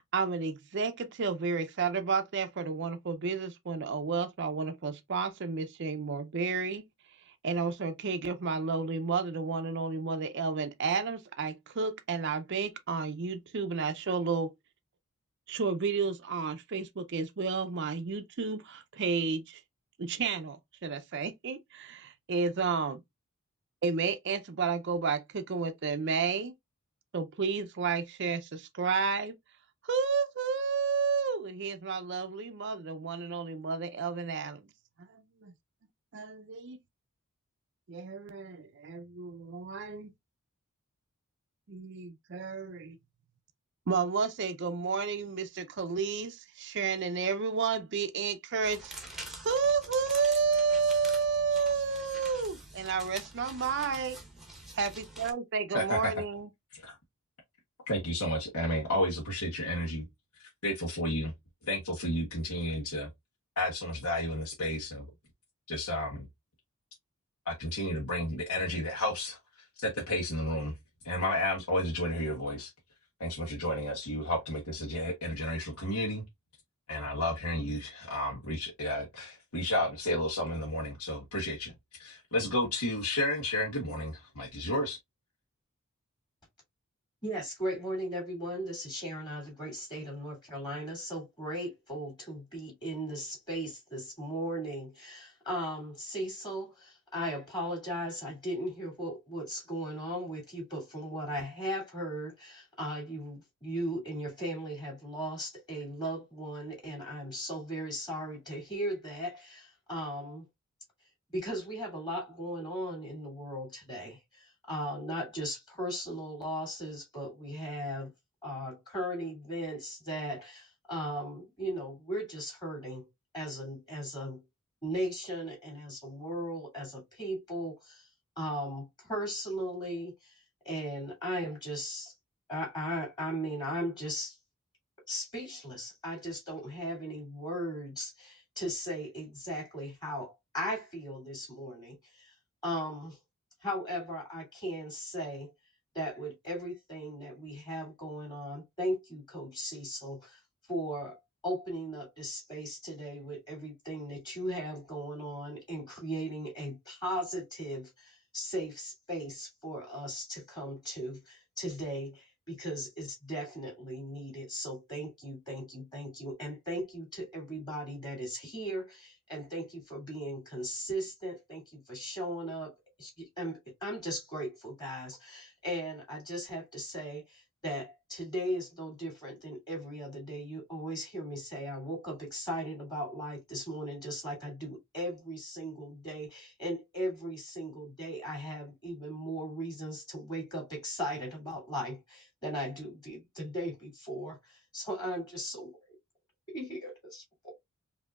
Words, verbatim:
I'm an executive, very excited about that for the wonderful business Window of Wealth, my wonderful sponsor, Miss Jane Marberry, and also a caregiver for my lovely mother, the one and only mother, Elvin Adams. I cook and I bake on YouTube, and I show little short videos on Facebook as well. My YouTube page, channel, should I say, is um a May answer, but I go by Cooking with the May. So please like, share, subscribe. Hoo-hoo! Here's my lovely mother, the one and only mother, Elvin Adams. There, everyone, be very. Mom wants to say good morning, Mister Khalees, Sharon, and everyone. Be encouraged. Hoo-hoo! And I rest my mic. Happy Thursday. Good morning. Thank you so much, Amy. Always appreciate your energy. Grateful for you. Thankful for you continuing to add so much value in the space and just um, I continue to bring the energy that helps set the pace in the room. And Mama Adams, always a joy to hear your voice. Thanks so much for joining us. You help to make this a intergenerational community, and I love hearing you um, reach uh, reach out and say a little something in the morning. So appreciate you. Let's go to Sharon. Sharon, good morning. Mike is yours. Yes, great morning, everyone. This is Sharon out of the great state of North Carolina. So grateful to be in the space this morning. Um, Cecil, I apologize. I didn't hear what, what's going on with you, but from what I have heard, uh, you you and your family have lost a loved one, and I'm so very sorry to hear that, um, because we have a lot going on in the world today. Uh, not just personal losses, but we have uh, current events that, um, you know, we're just hurting as a as a nation and as a world, as a people, um, personally. And I am just, I, I, I mean, I'm just speechless. I just don't have any words to say exactly how I feel this morning. Um, however, I can say that with everything that we have going on, thank you, Coach Cecil, for opening up this space today with everything that you have going on and creating a positive, safe space for us to come to today, because it's definitely needed. So thank you, thank you, thank you. And thank you to everybody that is here. And thank you for being consistent. Thank you for showing up. I'm, I'm just grateful, guys. And I just have to say that today is no different than every other day. You always hear me say I woke up excited about life this morning, just like I do every single day. And every single day I have even more reasons to wake up excited about life than I do the, the day before. So I'm just so grateful to be here this morning.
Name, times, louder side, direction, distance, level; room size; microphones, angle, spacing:
voice 1, 0.0-6.8 7.4-14.5 15.5-19.6 20.0-20.6 20.8-23.0 23.8-26.5 27.1-29.4 29.9-34.6 35.0-35.5 36.1-36.8 37.9-40.1 41.7-43.0 43.9-48.9 49.4-54.2 54.7-56.5, right 5 dB, 55° right, 0.5 m, -31 dB
sound 1, 48.6-55.3, right 1 dB, ahead, 0.9 m, -46 dB
voice 2, 55.7-56.1 56.7-56.9 57.9-60.1 60.4-61.3 61.7-63.1 63.6-65.0 65.7-66.3 67.5-69.4 69.8-70.7 71.0-72.7 73.2-76.2 76.9-81.7 82.0-85.0, left 1 dB, 85° left, 1.2 m, -32 dB
voice 3, 87.2-110.4 111.3-118.1 118.4-123.1 123.3-124.4 124.8-128.1 128.4-130.3 130.6-132.1 132.5-134.4 135.1-142.3 142.6-143.2 143.6-145.5 145.9-150.4 150.7-151.2 151.4-196.0 196.5-197.5, equal, 20° left, 2.5 m, -37 dB
5.0 x 2.7 x 2.3 m
head